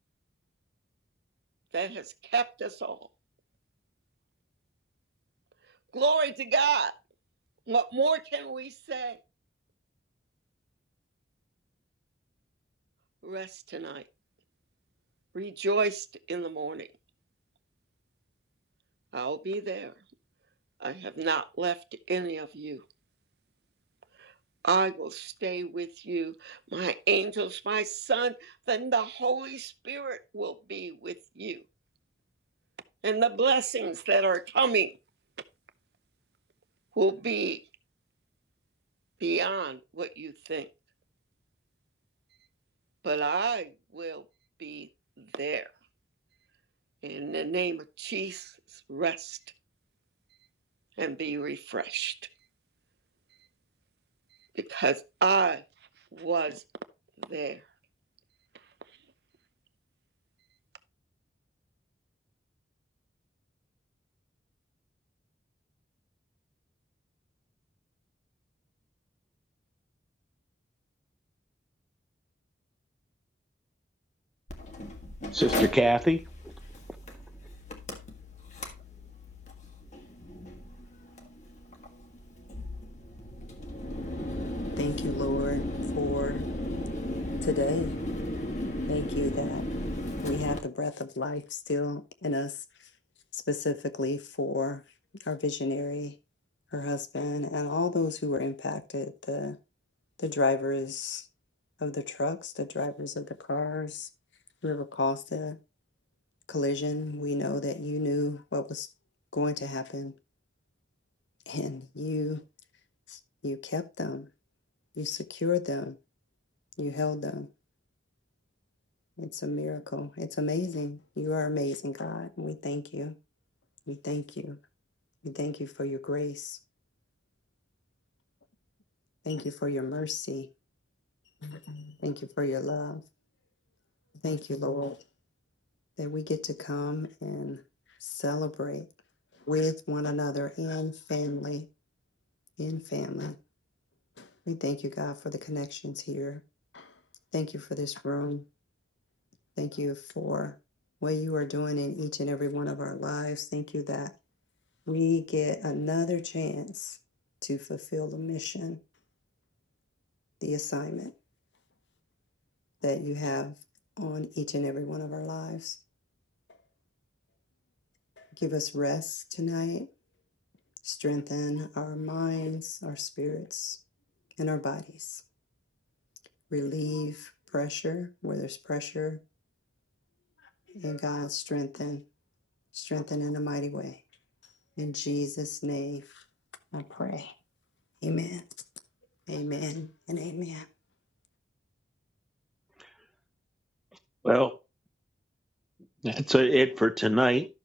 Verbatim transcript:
that has kept us all. Glory to God. What more can we say? Rest tonight. Rejoice in the morning. I'll be there. I have not left any of you. I will stay with you, my angels, my son, then the Holy Spirit will be with you. And the blessings that are coming will be beyond what you think. But I will be there. In the name of Jesus, rest and be refreshed. Because I was there. Sister Kathy. Thank you, Lord, for today. Thank you that we have the breath of life still in us, specifically for our visionary, her husband, and all those who were impacted, the, the drivers of the trucks, the drivers of the cars, whoever caused the collision. We know that you knew what was going to happen, and you you kept them, you secured them, you held them. It's a miracle. It's amazing. You are amazing, God, and we thank you. We thank you. We thank you for your grace. Thank you for your mercy. Thank you for your love. Thank you, Lord, that we get to come and celebrate with one another in family, in family. We thank you, God, for the connections here. Thank you for this room. Thank you for what you are doing in each and every one of our lives. Thank you that we get another chance to fulfill the mission, the assignment that you have on each and every one of our lives. Give us rest tonight. Strengthen our minds, our spirits, and our bodies. Relieve pressure where there's pressure. And God, strengthen, strengthen in a mighty way. In Jesus' name, I pray. Amen. Amen and amen. Well, that's it for tonight.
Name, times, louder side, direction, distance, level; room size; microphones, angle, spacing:
voice 1, 1.7-3.0 5.9-6.9 7.7-9.2 13.2-14.0 15.3-16.9 19.1-19.9 20.8-21.8 22.1-22.8 24.2-24.3 24.6-31.6 33.0-34.9 37.0-37.6 39.2-40.7 43.0-44.2 44.6-44.9 45.2-45.6 47.0-48.5 48.9-49.4 51.0-52.1 54.5-55.6 56.1-56.6 57.2-57.6, right 4 dB, 60° right, 0.6 m, -29 dB
Mechanical fan, 74.5-90.6, left 1 dB, 40° left, 1.6 m, -35 dB
voice 2, 75.3-76.2 194.2-194.5 196.0-197.5, equal, ahead, 0.7 m, -23 dB
voice 3, 84.8-85.7 85.9-86.5 87.4-88.0 88.9-89.6 90.2-92.5 93.3-94.8 95.3-96.1 96.7-99.6 100.2-101.2 101.8-104.1 104.6-105.6 106.5-108.9 109.3-110.1 111.5-112.4 113.1-114.3 115.0-116.0 116.8-117.5 119.2-123.2 123.9-124.6 125.2-126.6 129.2-130.5 131.4-133.0 134.2-135.0 136.0-137.6 138.0-138.9 139.5-141.7 142.6-143.4 144.2-146.4 146.7-146.9 147.3-148.4 149.6-150.5 151.0-154.1 154.9-157.0 157.4-158.8 160.4-161.1 162.8-163.6 164.0-165.8 168.2-169.9 170.8-173.8 174.4-175.2 176.5-179.2 180.7-182.0 182.7-184.0 184.8-186.0 186.7-187.3 188.0-188.4 189.3-190.7, left 2 dB, 80° left, 1.0 m, -32 dB
12.5 x 6.7 x 2.9 m
head